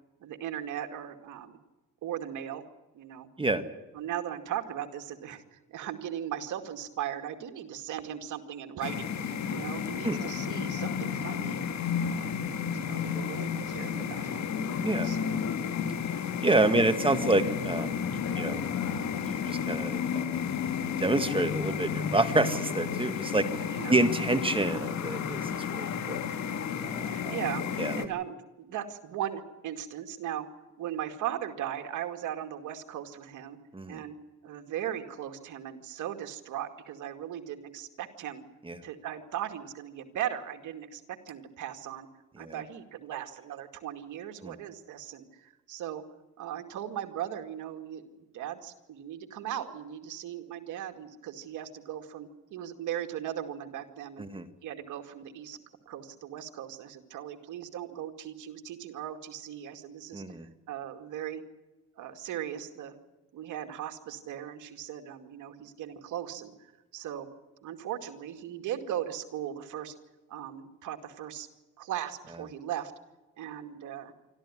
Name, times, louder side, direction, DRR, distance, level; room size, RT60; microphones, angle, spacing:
voice 1, 0.2-1.6 2.0-2.7 2.9-3.3 3.9-11.6 12.0-12.4 12.7-14.5 15.0-15.4 16.6-16.8 23.7-24.0 27.1-30.5 30.8-33.6 33.9-34.2 34.4-38.4 38.8-42.1 42.4-46.0 46.4-54.2 54.6-55.6 55.9-61.4 62.0-62.9 63.3-67.3 67.6-69.9 70.3-71.5 71.8-72.9 73.4-74.1, right 10 dB, 80° right, 6 dB, 2.3 m, -38 dB
sound 1, 8.8-28.1, left 7 dB, 65° left, 2.1 m, -32 dB
voice 2, 14.8-15.1 16.4-18.0 18.4-18.6 19.2-20.4 21.0-25.4 25.7-26.2 26.8-27.4 27.8-28.1 33.7-34.0 38.7-38.8 42.4-42.6 44.4-44.6 54.2-54.5 60.1-60.5, right 2 dB, 15° right, 8 dB, 1.8 m, -28 dB
26.0 x 13.5 x 9.9 m, 1.1 s
cardioid pair, 90°, 30 cm